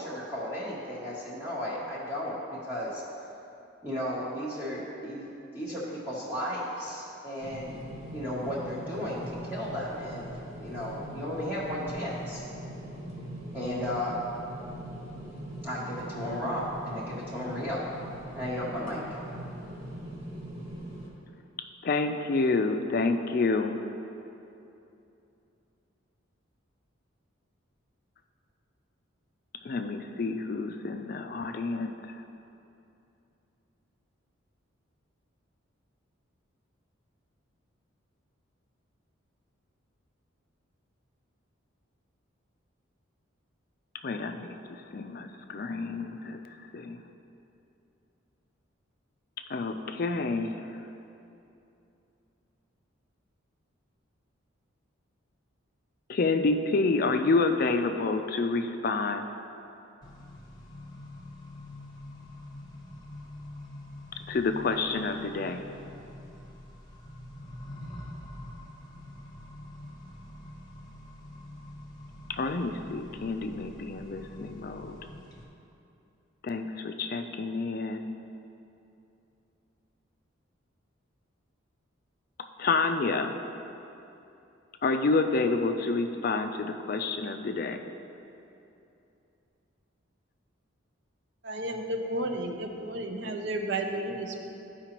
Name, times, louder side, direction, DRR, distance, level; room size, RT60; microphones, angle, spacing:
voice 1, 0.0-3.0 3.8-5.3 5.5-7.8 8.1-10.3 10.6-12.5 13.5-14.2 15.6-17.8 18.3-19.2, equal, 10° right, -9 dB, 0.9 m, -34 dB
sound 1, 7.4-21.1, right 1 dB, 35° right, 1.4 m, -41 dB
voice 2, 21.8-23.8 29.6-31.9 44.0-46.4 46.7-47.0 49.5-50.6 56.1-59.3 64.3-65.6 72.3-75.0 76.4-78.1 82.6-83.3 84.8-87.8, left 3 dB, 45° left, 7 dB, 0.4 m, -28 dB
Accelerating revving vroom, 60.0-75.4, left 1 dB, 20° left, 0.9 m, -46 dB
voice 3, 91.4-94.4, right 1 dB, 55° right, 4 dB, 0.6 m, -32 dB
13.0 x 4.9 x 3.0 m, 2.8 s
head